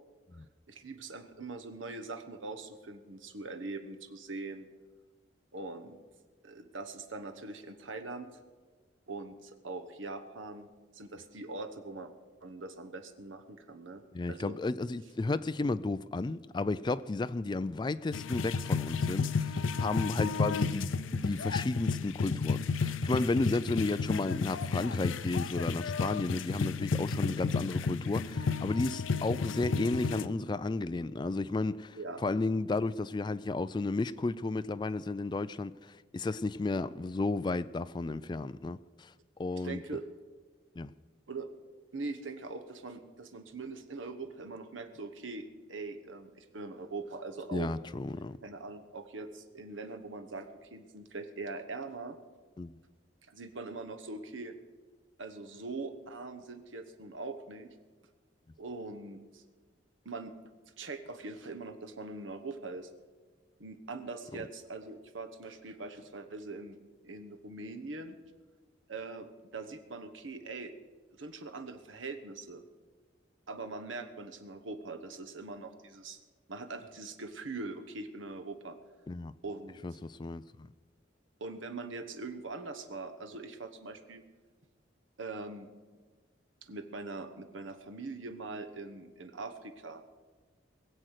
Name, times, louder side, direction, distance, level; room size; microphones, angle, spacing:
voice 1, 0.7-4.7 5.5-6.0 6.4-8.3 9.1-12.1 12.4-14.0 14.3-14.6 32.0-32.2 39.6-40.0 41.3-41.5 41.9-47.7 48.4-52.2 53.3-54.5 55.2-57.7 58.6-59.4 60.0-60.3 60.8-62.9 63.6-66.8 67.0-68.1 68.9-69.3 69.5-70.7 71.2-72.6 73.5-76.2 76.5-78.8 79.4-79.8 81.4-84.2 85.2-85.7 86.6-90.0, right 3 dB, 80° right, 1.1 m, -42 dB
voice 2, 14.1-39.1 39.4-39.8 40.8-40.9 47.5-48.4 52.6-52.7 79.1-79.3 79.8-80.7, left 3 dB, 25° left, 0.3 m, -33 dB
sound 1, 18.1-30.3, left 4 dB, 90° left, 0.5 m, -32 dB
21.5 x 7.6 x 6.5 m
head